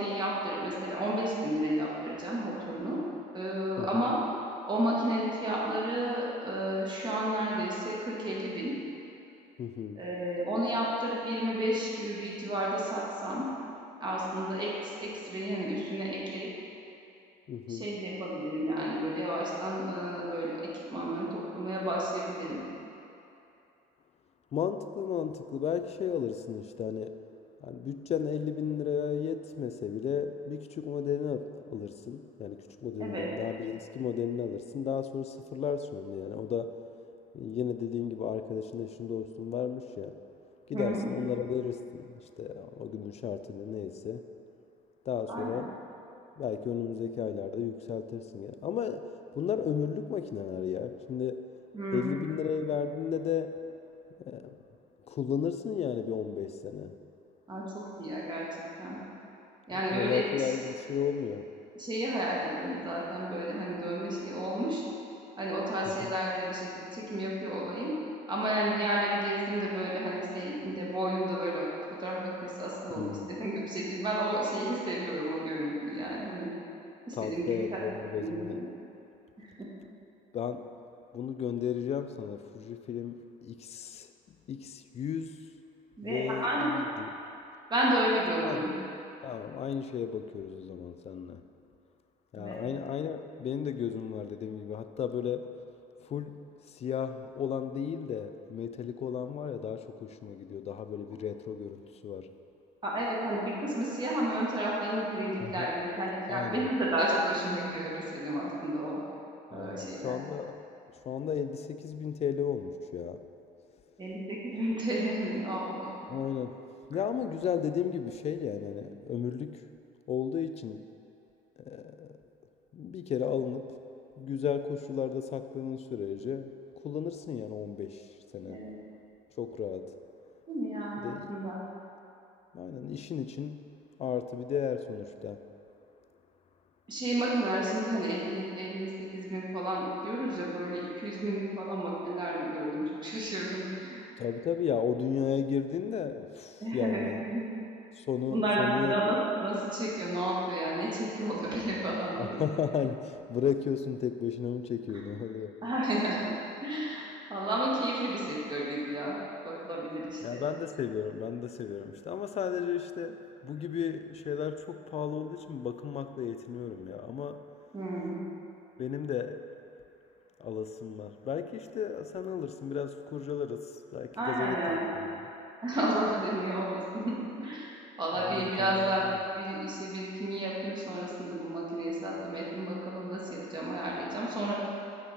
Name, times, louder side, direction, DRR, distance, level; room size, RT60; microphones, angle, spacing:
voice 1, 0.0-3.0 3.3-4.2 4.7-8.7 10.0-13.5 14.0-16.5 17.7-20.6 20.9-22.6 33.0-33.3 40.7-41.1 45.3-45.6 51.7-52.2 57.5-58.4 58.8-59.0 59.7-60.6 61.8-64.8 65.4-67.9 68.3-71.7 72.0-76.5 77.1-77.8 78.1-78.5 79.4-79.5 86.0-86.7 87.7-88.7 92.4-92.6 102.8-109.0 109.5-110.2 114.0-115.9 128.5-128.8 130.5-131.6 136.9-144.1 146.6-147.5 148.3-152.4 154.9-155.0 155.6-156.3 156.6-159.2 159.4-160.4 167.7-168.2 174.1-174.9 175.6-177.1 177.4-184.6, right 1 dB, 25° right, -5 dB, 1.7 m, -32 dB
voice 2, 3.8-4.1 9.6-10.0 17.5-17.9 24.5-27.2 27.6-36.8 37.3-40.2 40.7-44.2 45.1-45.7 46.4-51.5 51.9-53.7 54.2-54.6 55.1-57.0 59.9-61.5 65.9-66.1 72.9-73.4 77.2-78.6 80.3-80.7 81.1-84.1 84.5-85.5 86.0-87.1 88.4-88.7 89.2-91.4 92.3-95.6 96.1-96.4 96.7-102.3 105.4-105.7 106.3-106.7 109.5-110.6 111.1-113.3 116.1-116.6 116.9-119.7 120.1-120.8 121.7-122.2 122.7-123.7 124.2-126.5 126.8-128.6 129.4-130.0 131.0-131.5 132.5-133.6 134.0-135.4 144.2-147.3 148.0-149.0 152.2-155.6 160.2-167.4 168.8-169.4 170.4-175.1 178.2-179.1, left 8 dB, 40° left, 10 dB, 0.3 m, -34 dB
8.2 x 4.7 x 4.3 m, 2.8 s
cardioid pair, 110°, 17 cm